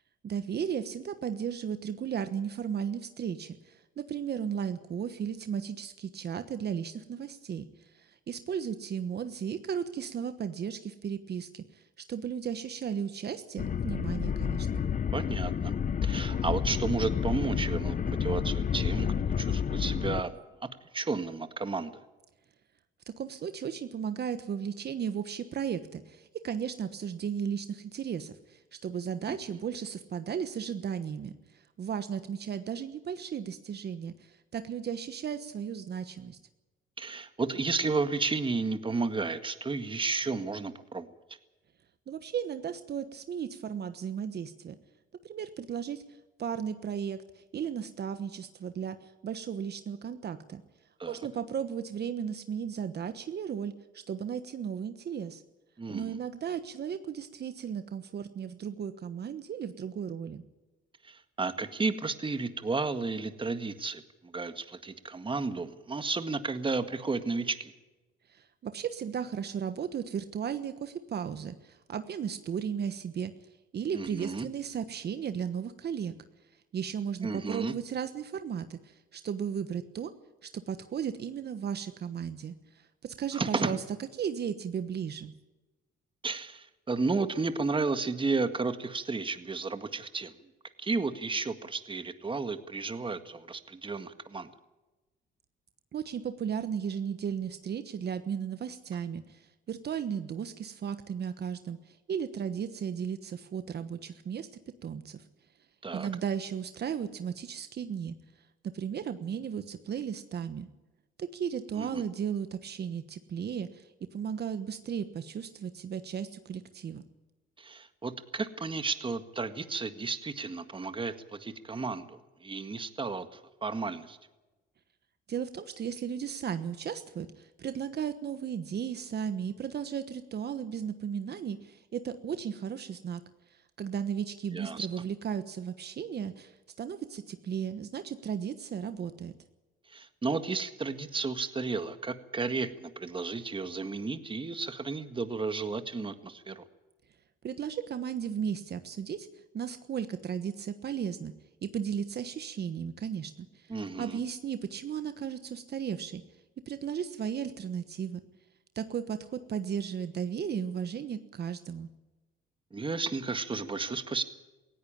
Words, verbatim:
Доверие всегда поддерживают регулярные неформальные встречи, например, онлайн-кофе или тематические чаты для личных новостей. Используйте эмодзи и короткие слова поддержки в переписке, чтобы люди ощущали участие и внимание, конечно. Понятно. А вот что может помочь вернуть мотивацию тем, кто чувствует себя отключенным от команды? В таком случае очень помогает вовлечение в общие проекты и, конечно, обсуждение личных интересов, чтобы задачи больше совпадали с ожиданиями. Важно отмечать даже небольшие достижения, так люди ощущают свою значимость. Вот если вовлечение не помогает, что еще можно попробовать? Но вообще иногда стоит сменить формат взаимодействия. Например, предложить парный проект или наставничество для большого личного контакта. Можно Так. попробовать временно сменить задачи или роль, чтобы найти новый интерес. Но М. иногда человеку действительно комфортнее в другой команде или в другой роли. А какие простые ритуалы или традиции помогают сплотить команду, ну, особенно когда приходят новички? Вообще всегда хорошо работают виртуальные кофе-паузы, обмен историями о себе или Мгм. приветственные сообщения для новых коллег. Еще можно Мгм. попробовать разные форматы, чтобы выбрать то, что подходит именно вашей команде. Подскажи, пожалуйста, а какие идеи тебе ближе? А, Ну вот мне понравилась идея коротких встреч без рабочих тем. Какие вот еще простые ритуалы приживаются в распределенных командах? Очень популярны еженедельные встречи для обмена новостями, виртуальные доски с фактами о каждом или традиция делиться фото рабочих мест и питомцев. Так. Иногда еще устраивают тематические дни, например, обмениваются плейлистами. Такие Мгм. ритуалы делают общение теплее и помогают быстрее почувствовать себя частью коллектива. Вот как понять, что традиция действительно помогает сплотить команду и не стала вот формальностью? Дело в том, что если люди сами участвуют, предлагают новые идеи сами и продолжают ритуалы без напоминаний, это очень хороший знак. Когда новички быстро Ясно. вовлекаются в общение, становится теплее, значит традиция работает. Но вот если традиция устарела, как корректно предложить ее заменить и сохранить доброжелательную атмосферу? Предложи команде вместе обсудить, насколько традиция полезна, и поделиться ощущениями, конечно. Мгм. Объясни, почему она кажется устаревшей, и предложи свои альтернативы. Такой подход поддерживает доверие и уважение к каждому. Ясненько, что же, большое спасибо.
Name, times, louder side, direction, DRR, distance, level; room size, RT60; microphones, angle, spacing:
voice 1, 0.2-14.8 23.2-36.4 42.1-44.8 45.2-50.6 51.1-55.4 55.9-60.4 68.3-73.3 73.7-76.1 76.5-80.1 80.4-83.8 84.1-85.3 95.9-104.5 104.8-105.2 105.9-108.1 108.6-110.7 111.2-117.0 125.3-133.2 133.5-139.3 147.4-151.3 151.6-156.2 156.7-158.2 158.7-161.9, right 8 dB, 55° right, 10 dB, 1.2 m, -35 dB
sound 1, 13.6-20.2, left 7 dB, 40° left, 0.7 m, -30 dB
voice 2, 15.1-15.7 16.0-22.0 29.3-29.4 37.0-41.1 51.0-51.2 55.8-56.2 61.0-67.7 73.9-74.5 77.2-77.7 83.3-83.8 86.2-90.3 90.8-94.5 105.8-106.1 111.7-112.0 117.6-124.2 134.5-134.9 139.9-146.6 153.7-154.2 162.7-164.2, right 4 dB, 25° right, 10 dB, 1.8 m, -33 dB
18.5 x 16.5 x 8.8 m, 1.1 s
cardioid pair, 90°, 20 cm